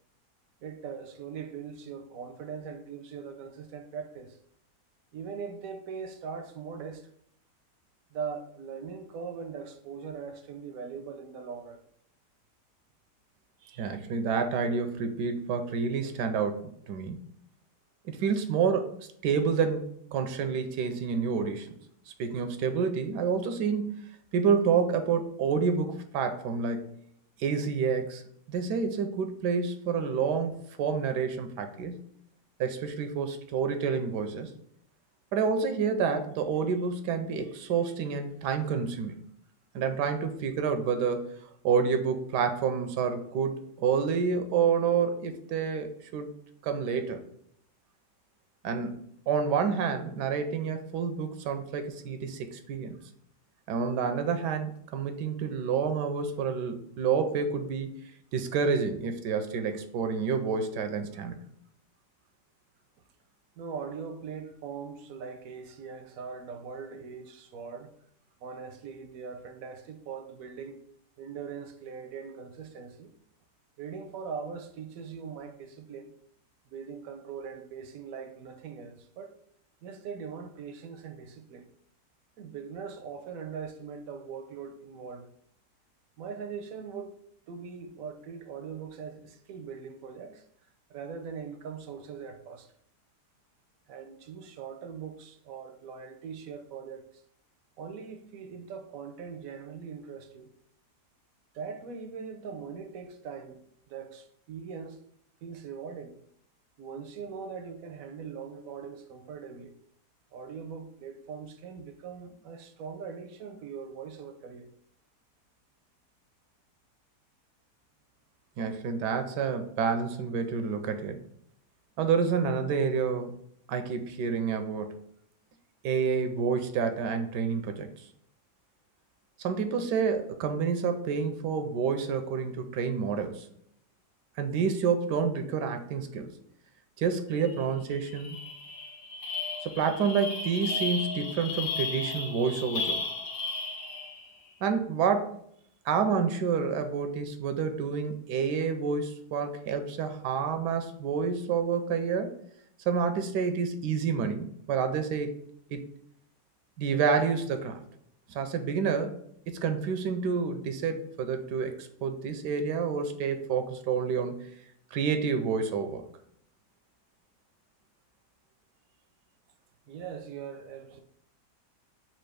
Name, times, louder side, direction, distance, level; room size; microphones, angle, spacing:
voice 1, 0.6-4.4 5.1-7.1 8.1-11.8 13.6-13.9 63.6-67.9 68.4-70.8 71.2-73.1 73.8-76.1 76.7-79.4 79.8-81.7 82.4-85.3 86.2-87.2 87.5-90.4 90.9-92.7 93.9-97.2 97.8-100.5 101.5-105.0 105.4-106.2 106.8-109.7 110.3-114.7 169.9-171.0, right 6 dB, 70° right, 0.9 m, -41 dB
voice 2, 13.8-17.2 18.0-19.8 20.1-21.7 22.2-26.8 27.4-28.2 28.5-32.0 32.6-34.5 35.3-39.1 39.7-41.3 41.6-46.3 46.6-47.2 48.6-53.0 53.7-57.9 58.3-61.4 118.6-121.2 122.0-123.3 123.7-125.0 125.8-127.9 129.4-133.4 134.4-136.3 137.0-138.4 139.6-143.0 144.6-145.4 145.8-152.4 152.9-155.3 155.7-155.8 156.8-157.8 158.3-159.1 159.5-164.5 164.9-166.0, right 6 dB, 85° right, 1.2 m, -29 dB
sound 1, 137.5-137.6 137.9-144.3, left 3 dB, 90° left, 1.6 m, -34 dB
4.3 x 2.5 x 4.8 m
omnidirectional pair, 1.8 m